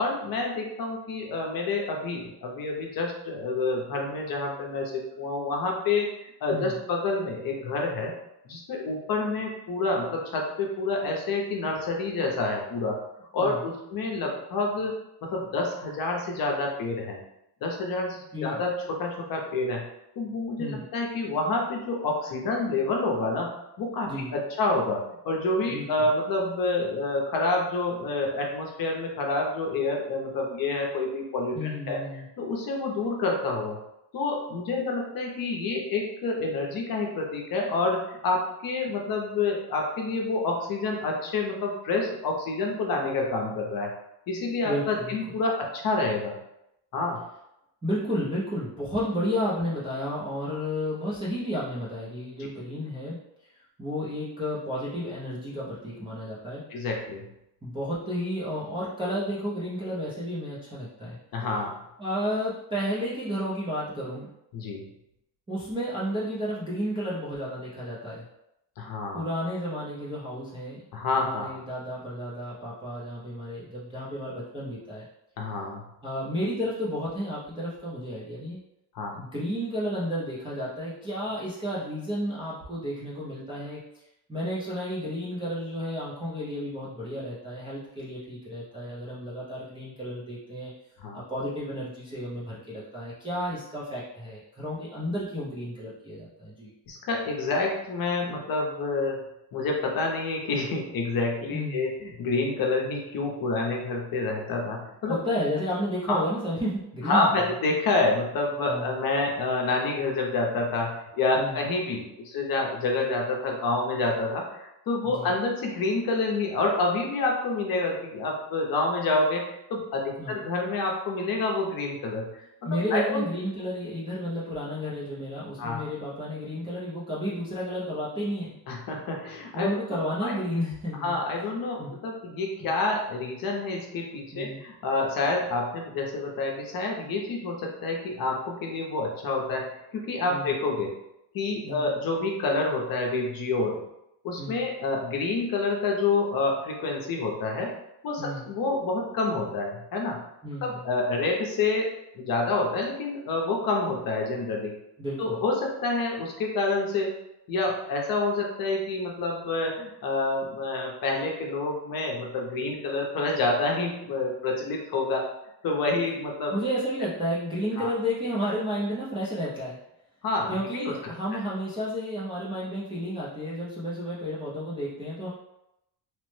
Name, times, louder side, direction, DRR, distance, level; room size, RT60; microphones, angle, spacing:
voice 1, 0.0-8.1 8.4-13.0 13.3-15.0 15.3-17.2 17.6-19.8 20.2-23.5 23.8-32.0 32.4-33.8 34.1-43.9 44.3-46.3 46.9-47.2 56.7-57.2 61.3-61.8 64.5-64.8 68.8-69.2 70.9-71.5 75.4-75.8 78.9-79.2 91.0-91.2 96.9-99.2 99.5-105.2 106.1-106.2 107.0-123.2 125.6-125.8 128.7-129.7 130.2-130.4 131.0-140.9 141.3-143.8 144.2-147.8 148.0-150.2 150.6-151.9 152.1-154.8 155.2-157.1 157.5-165.3 165.6-166.5 167.8-167.9 170.2-170.9, left 3 dB, 50° left, 0 dB, 0.6 m, -28 dB
voice 2, 25.7-26.1 31.5-32.3 44.6-45.3 47.8-53.2 53.8-56.7 57.6-61.2 62.0-64.3 65.5-68.3 69.1-70.8 71.2-75.0 76.0-78.6 79.1-83.8 84.3-90.7 91.1-96.7 101.5-101.8 105.1-107.5 108.7-108.9 111.4-111.6 115.0-115.3 120.2-120.4 122.6-128.6 129.5-131.2 131.8-132.0 132.6-132.7 134.3-134.6 140.3-140.5 141.6-141.9 144.4-144.6 148.2-148.5 150.4-150.8 155.0-155.4 166.5-169.8 170.5-175.3, equal, 15° right, -9 dB, 0.3 m, -32 dB
3.0 x 2.0 x 3.1 m, 0.83 s
cardioid pair, 170°, 45 cm